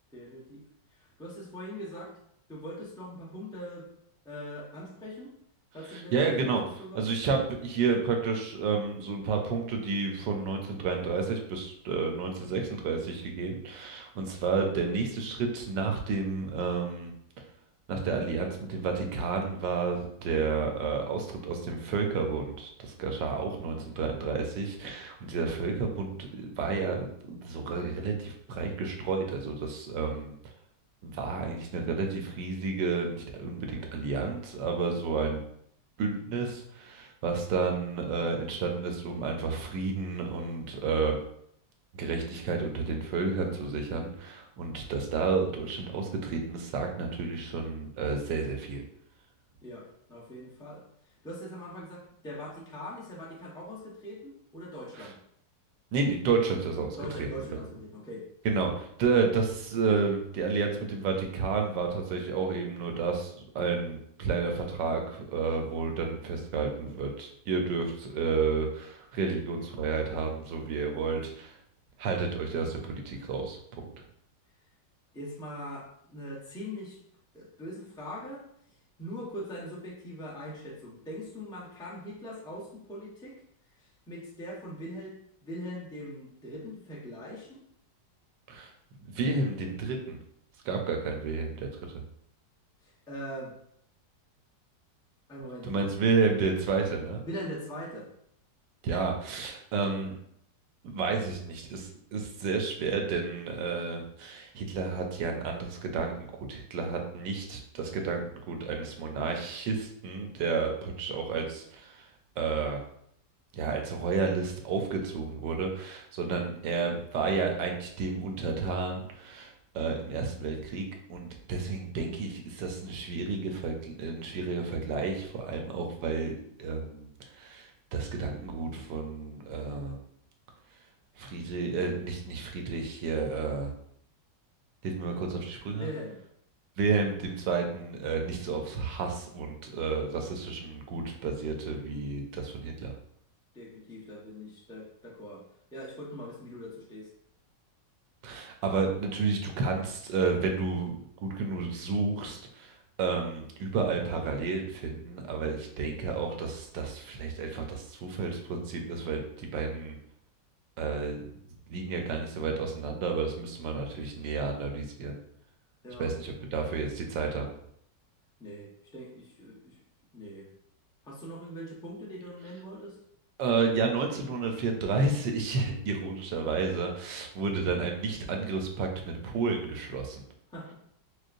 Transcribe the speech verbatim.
Definitiv. Du hast es vorhin gesagt, du wolltest noch ein paar Punkte äh, ansprechen. Kannst du Ja, ja, genau. Also ich habe hier praktisch ähm, so ein paar Punkte, die von neunzehnhundertdreiunddreißig bis äh, neunzehnhundertsechsunddreißig hier gehen. Und zwar der nächste Schritt nach dem ähm, nach der Allianz mit dem Vatikan war der äh, Austritt aus dem Völkerbund. Das geschah auch neunzehnhundertdreiunddreißig. Und dieser Völkerbund war ja sogar relativ breit gestreut. Also das ähm, war eigentlich eine relativ riesige, nicht unbedingt Allianz, aber so ein Bündnis, was dann äh, entstanden ist, um einfach Frieden und äh, Gerechtigkeit unter den Völkern zu sichern. Und dass da Deutschland ausgetreten ist, sagt natürlich schon äh, sehr, sehr viel. Ja, auf jeden Fall. Du hast jetzt am Anfang gesagt, der Vatikan, ist der Vatikan auch ausgetreten oder Deutschland? Nee, nee, Deutschland ist ausgetreten. Deutschland, Deutschland, okay. Genau. Das, äh, die Allianz mit dem Vatikan war tatsächlich auch eben nur das, ein kleiner Vertrag, äh, wo dann festgehalten wird, ihr dürft äh, Religionsfreiheit haben, so wie ihr wollt, haltet euch aus der Politik raus. Punkt. Jetzt mal eine ziemlich böse Frage, nur kurz eine subjektive Einschätzung. Denkst du, man kann Hitlers Außenpolitik mit der von Wilhelm, Wilhelm dem Dritten vergleichen? Wilhelm den Dritten? Es gab gar keinen Wilhelm der Dritte. Äh, du meinst Wilhelm der Zweite, ne? Wilhelm der Zweite. Ja, ähm, weiß ich nicht. Es ist sehr schwer, denn äh, Hitler hat ja ein anderes Gedankengut. Hitler hat nicht das Gedankengut eines Monarchisten, der praktisch auch als, äh, ja, als Royalist aufgezogen wurde, sondern er war ja eigentlich dem untertan äh, im Ersten Weltkrieg, und deswegen denke ich, ist das eine schwierige, ein schwieriger Vergleich, vor allem auch, weil äh, das Gedankengut von äh, Friedrich, äh, nicht, nicht Friedrich, hier, äh, hilf mir mal kurz auf die Sprünge. Wilhelm. Wilhelm dem Zweiten äh, nicht so auf Hass und äh, rassistischen Gut basierte wie das von Hitler. Definitiv, da bin ich d'accord. Ja, ich wollte nur mal wissen, wie du dazu stehst. Aber natürlich, du kannst, äh, wenn du gut genug suchst, ähm, überall Parallelen finden, aber ich denke auch, dass das vielleicht einfach das Zufallsprinzip ist, weil die beiden äh, liegen ja gar nicht so weit auseinander, aber das müsste man natürlich näher analysieren. Ja. Ich weiß nicht, ob wir dafür jetzt die Zeit haben. Nee, ich denke, ich, ich, nee. Hast du noch irgendwelche Punkte, die du nennen wolltest? Äh, ja, neunzehnhundertvierunddreißig, ironischerweise, wurde dann ein Nicht-Angriffspakt mit Polen geschlossen.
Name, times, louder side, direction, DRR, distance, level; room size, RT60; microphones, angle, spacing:
voice 1, 0.1-0.6 0.9-2.2 2.5-3.9 4.2-5.3 5.7-7.1 23.6-23.9 49.6-55.2 57.0-58.3 75.1-77.0 77.3-78.5 79.0-83.4 83.7-87.6 92.8-93.6 95.3-95.7 97.2-98.1 135.7-136.2 143.5-147.1 165.8-166.3 168.4-169.8 170.1-170.5 171.0-173.0 180.5-180.7, equal, 5° left, -5 dB, 0.5 m, -42 dB
voice 2, 5.9-6.6 6.9-17.1 17.9-30.3 31.0-35.4 36.0-41.2 41.9-48.8 55.0-55.1 55.9-57.3 58.4-71.5 72.0-74.0 88.5-88.7 89.0-90.2 90.6-91.7 95.6-97.2 98.8-100.1 100.8-112.1 112.4-112.8 113.5-126.3 126.6-130.0 131.2-133.7 134.8-135.9 136.8-142.9 148.2-160.0 160.8-161.2 161.7-165.2 166.0-167.5 173.4-180.2, right 4 dB, 80° right, 3 dB, 1.4 m, -31 dB
6.3 x 2.3 x 2.6 m, 0.69 s
omnidirectional pair, 1.9 m